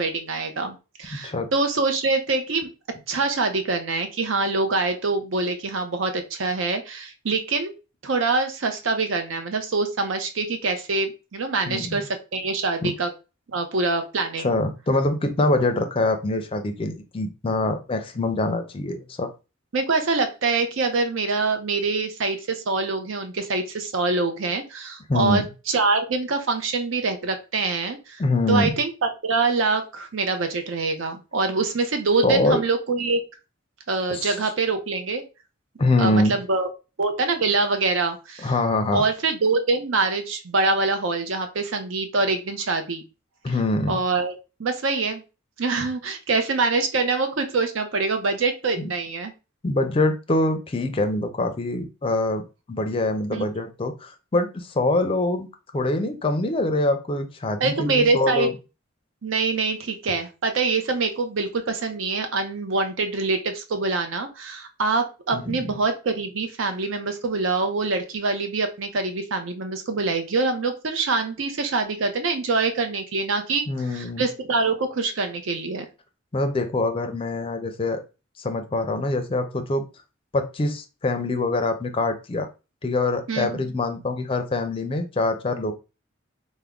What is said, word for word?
Wedding आएगा। अच्छा। तो सोच रहे थे कि अच्छा शादी करना है कि हाँ, लोग आए तो बोले कि हाँ बहुत अच्छा है, लेकिन थोड़ा सस्ता भी करना है, मतलब सोच समझ के कि कैसे यू नो मैनेज कर हम्म, सकते हैं ये शादी का अ, पूरा अच्छा, प्लानिंग। तो मतलब कितना बजट रखा है आपने शादी के लिए कि इतना मैक्सिमम जाना चाहिए सब? मेरे को ऐसा लगता है कि अगर मेरा मेरे साइड से सौ लोग हैं, उनके साइड से सौ लोग हैं, और हम्म। चार दिन का फंक्शन भी रख रखते हैं, तो आई हम्म। थिंक पंद्रह लाख मेरा बजट रहेगा। और उसमें से दो दिन हम और लोग कोई एक अ, जगह पे रोक लेंगे, अ, हम्म। मतलब अ, वो होता है ना विला वगैरह। हाँ हाँ हाँ। और फिर दो दिन मैरिज बड़ा वाला हॉल जहाँ पे संगीत, और एक दिन शादी। हम्म। और बस वही है। कैसे मैनेज करना है वो खुद सोचना पड़ेगा, बजट तो इतना ही है। बजट तो ठीक है, मतलब काफी अ, बढ़िया है मतलब बजट तो। बट सौ लोग थोड़े ही नहीं, कम नहीं लग रहे आपको एक अरे शादी तो के लिए मेरे सौ लोग? साइड, नहीं नहीं ठीक है, पता है ये सब मेरे को बिल्कुल पसंद नहीं है, अनवांटेड रिलेटिव्स को बुलाना। आप अपने हम्म। बहुत करीबी फैमिली मेंबर्स को बुलाओ, वो लड़की वाली भी अपने करीबी फैमिली मेंबर्स को बुलाएगी, और हम लोग फिर शांति से शादी करते हैं ना, एंजॉय करने के लिए, ना कि हम्म। रिश्तेदारों को खुश करने के लिए। मतलब देखो, अगर मैं जैसे समझ पा रहा हूँ ना, जैसे आप सोचो पच्चीस फैमिली को अगर आपने काट दिया, ठीक है, और हम्म। एवरेज मानता हूँ कि हर फैमिली में चार चार लोग,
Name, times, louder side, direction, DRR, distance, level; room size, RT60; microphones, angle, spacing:
voice 1, 0.0-2.7 3.1-7.7 8.0-13.1 13.5-14.5 19.7-28.2 28.5-33.2 33.9-35.2 36.0-36.7 37.0-38.5 38.9-43.0 43.5-43.6 43.9-44.3 44.6-45.2 45.6-49.3 53.3-53.5 57.6-58.5 59.2-75.9 83.3-83.7, right 3 dB, 75° right, 7 dB, 0.6 m, -25 dB
voice 2, 11.7-12.0 12.8-12.9 14.4-19.3 25.1-25.4 28.2-28.8 32.2-32.6 34.1-34.4 35.8-36.4 38.4-39.1 43.4-44.0 49.6-52.4 52.7-55.5 55.7-58.5 65.3-65.7 73.7-74.2 76.3-78.0 78.4-79.8 80.3-82.5 82.8-85.7, left 2 dB, 25° left, 7 dB, 0.4 m, -24 dB
3.5 x 2.1 x 3.5 m, 0.30 s
head